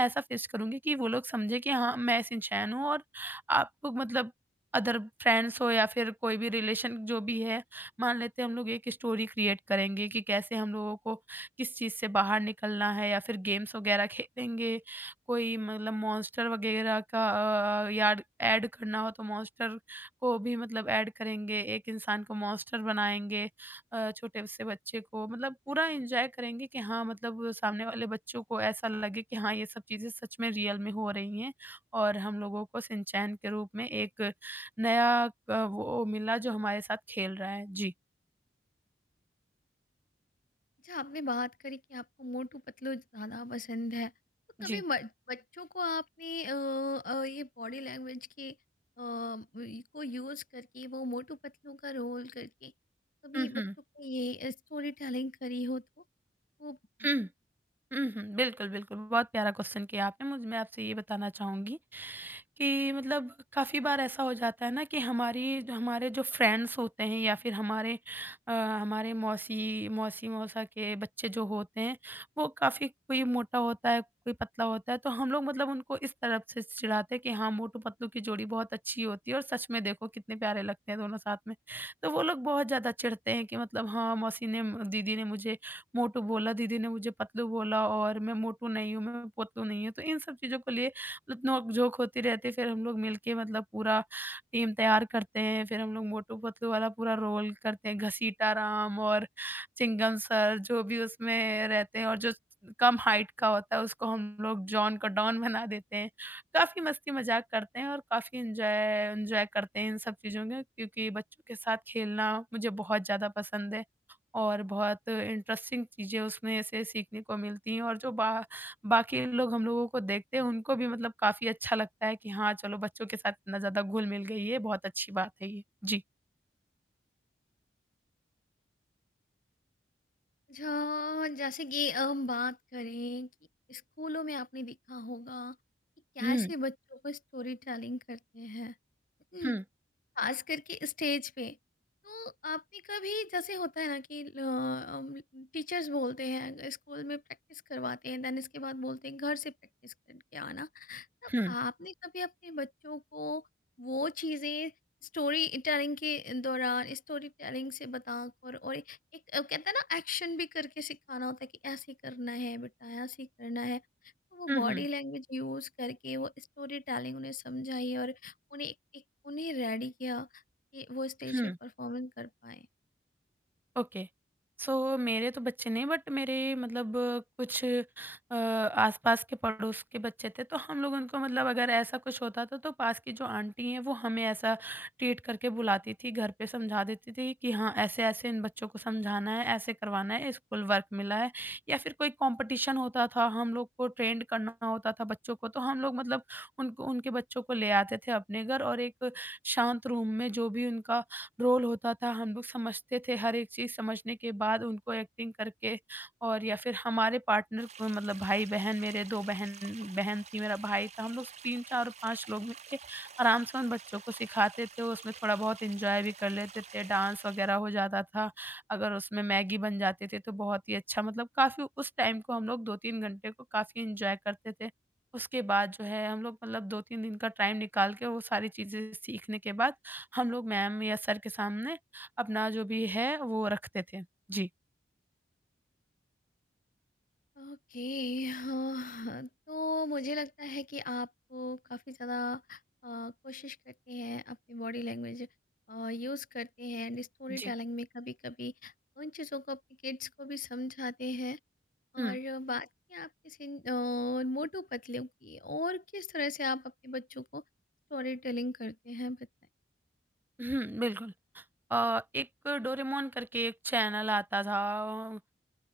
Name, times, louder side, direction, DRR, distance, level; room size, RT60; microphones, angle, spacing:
voice 1, 0.0-4.3 4.7-30.1 30.4-37.9 44.6-44.8 53.3-53.7 57.0-57.3 57.9-102.4 102.6-113.8 114.3-126.0 136.2-136.5 139.4-139.6 151.3-151.5 164.5-164.8 171.3-171.6 173.8-174.1 174.6-224.7 225.1-234.5 247.3-247.5 252.0-252.2 260.4-261.4 261.7-265.2, right 1 dB, 10° right, 1.2 m, -32 dB
voice 2, 40.8-44.1 44.6-48.5 49.0-52.7 53.2-53.6 54.0-55.8 56.6-57.1 130.5-133.3 133.7-135.6 136.1-138.7 139.3-139.6 140.2-141.6 142.0-147.2 147.5-149.5 149.8-153.4 153.8-154.7 155.1-163.8 164.3-170.4 170.7-172.7 237.4-245.3 245.7-251.4 251.9-257.4 257.9-259.3, left 2 dB, 50° left, 3.2 m, -36 dB
sound 1, 207.6-217.6, right 7 dB, 40° right, 2.8 m, -49 dB
open air
head